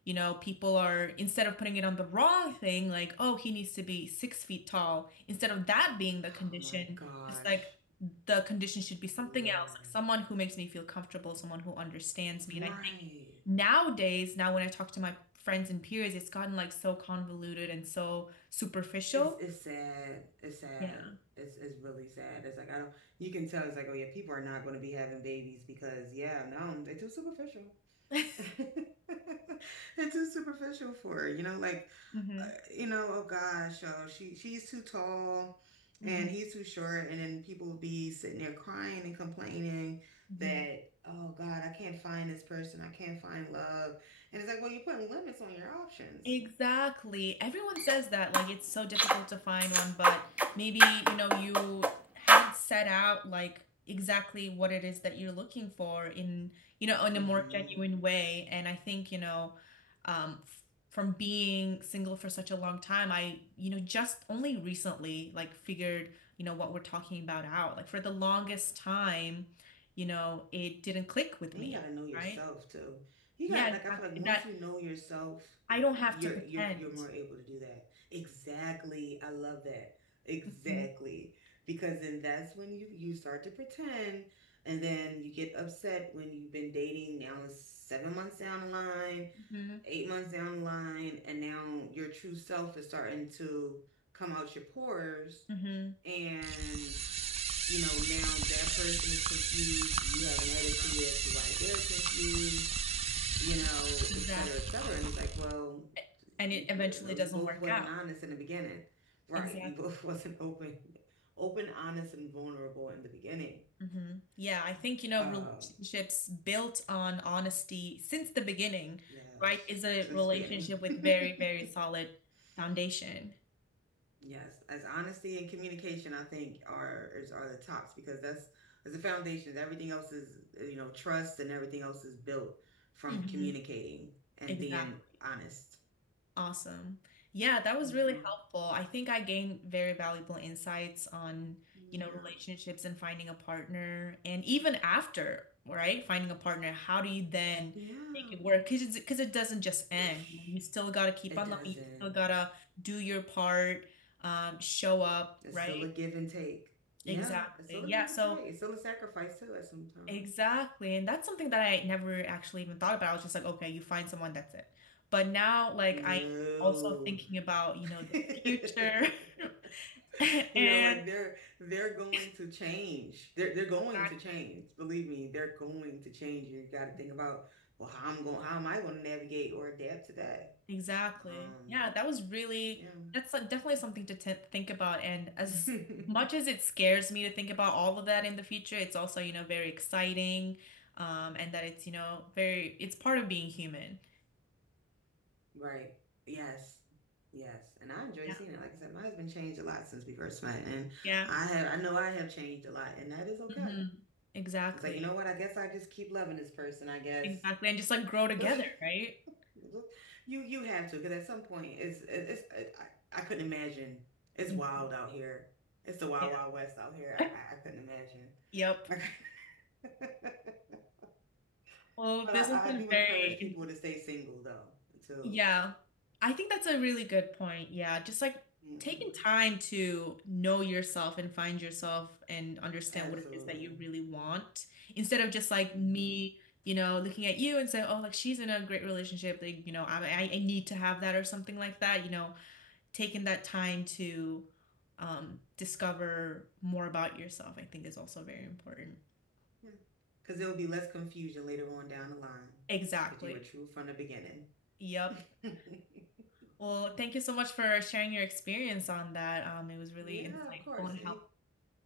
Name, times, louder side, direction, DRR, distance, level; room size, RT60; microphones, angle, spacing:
voice 1, 0.1-7.0 7.3-7.7 8.0-9.7 9.9-12.9 13.5-15.2 15.5-19.4 20.8-21.2 28.1-28.4 29.6-29.7 32.1-32.5 36.0-36.3 40.3-40.6 46.2-50.3 50.6-53.5 53.9-56.6 56.8-59.8 60.0-60.4 60.9-66.1 66.4-71.8 72.1-72.4 73.5-74.4 75.7-76.3 76.6-76.8 80.5-80.9 89.5-89.8 95.5-95.9 104.1-104.5 106.4-107.9 109.4-109.7 113.8-115.5 115.8-122.1 122.6-123.3 133.1-133.5 134.5-134.9 136.4-137.0 137.3-141.6 141.9-147.8 148.1-151.7 152.0-153.8 154.2-155.9 157.1-158.4 160.1-166.2 166.6-168.1 168.4-171.0 172.1-172.3 173.9-174.1 180.7-182.8 183.1-185.6 186.1-194.0 198.3-198.4 201.0-201.3 203.6-203.9 204.3-205.0 207.2-209.1 214.5-214.6 217.2-217.3 218.5-218.8 222.0-223.5 225.2-225.8 226.2-228.4 228.8-236.3 236.7-244.4 245.0-249.0 252.7-253.4 254.8-255.1 256.6-261.1, left 4 dB, 45° left, 9 dB, 1.9 m, -34 dB
voice 2, 6.3-7.5 9.2-9.8 12.3-13.4 19.1-27.7 28.4-46.2 57.1-57.8 71.5-73.0 73.4-79.9 80.2-89.4 89.8-93.8 94.1-95.4 96.0-97.0 97.7-102.7 103.4-106.0 106.5-108.8 109.3-110.9 111.4-113.7 115.2-115.7 119.1-119.5 120.1-121.0 124.2-132.5 133.0-135.6 137.8-138.2 141.7-142.4 147.8-148.4 149.9-150.5 151.3-152.1 155.4-156.6 157.0-160.2 165.9-167.3 167.8-168.9 170.1-180.5 181.3-181.8 182.8-183.1 185.4-186.2 195.5-195.9 196.3-196.7 197.3-203.8 204.8-207.3 208.4-208.6 209.6-214.0 214.3-215.4 215.8-218.3 218.9-220.8 221.7-221.8 222.2-225.4 228.6-229.2 231.9-232.0 232.9-233.8 235.7-236.1 249.6-249.8 250.2-252.6 253.2-254.5 255.1-256.0 256.4-256.5 260.0-261.2, right 2 dB, 70° right, 4 dB, 3.9 m, -41 dB
sound 1, 47.8-48.0 48.3-48.5 49.0-49.2 49.6-50.5 50.8-51.9 52.3-52.5, right 2 dB, 10° right, 1.4 m, -26 dB
sound 2, 96.4-105.5, right 6 dB, 35° right, 0.9 m, -34 dB
13.5 x 8.8 x 7.8 m, 0.36 s
head